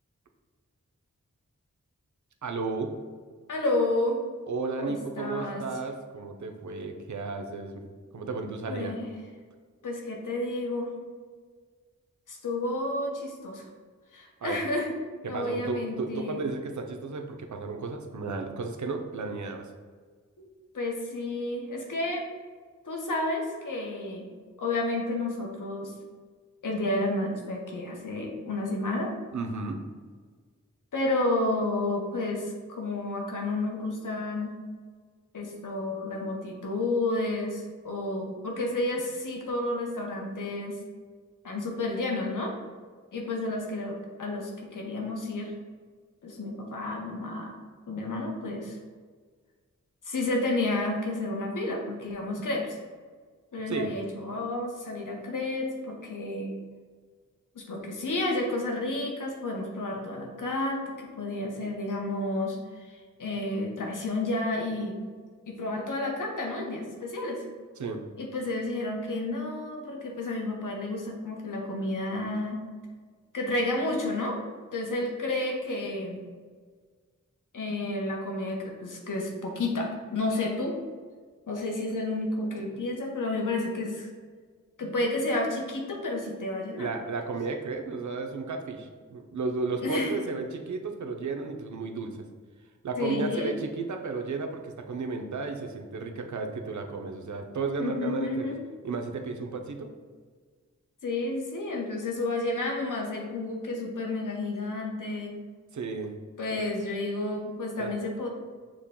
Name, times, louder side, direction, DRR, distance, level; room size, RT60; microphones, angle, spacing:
voice 1, 2.4-2.9 4.5-7.8 8.1-9.0 14.4-14.6 15.2-19.7 29.3-29.8 53.7-53.9 67.8-68.0 86.8-92.2 92.8-98.5 98.8-99.9 105.7-106.1 106.6-106.7 107.8-107.9, right 4 dB, 70° right, 4 dB, 0.6 m, -33 dB
voice 2, 3.5-4.2 4.8-5.7 8.7-9.1 9.8-10.9 12.3-13.7 14.1-15.0 15.2-16.4 20.4-20.5 20.7-22.3 22.8-24.3 24.6-25.9 26.6-29.1 30.9-34.6 35.3-40.8 41.4-42.5 43.1-45.5 46.2-47.5 47.9-48.8 50.0-52.8 53.5-56.5 57.5-65.0 65.5-67.4 68.2-72.6 73.3-74.4 74.7-76.2 77.5-80.8 81.5-84.1 84.8-86.9 89.8-90.2 93.0-93.5 97.8-98.6 101.0-105.4 106.4-108.3, left 2 dB, 80° left, 0 dB, 0.9 m, -31 dB
6.1 x 2.2 x 3.6 m, 1.6 s
wide cardioid pair, 65°, 31 cm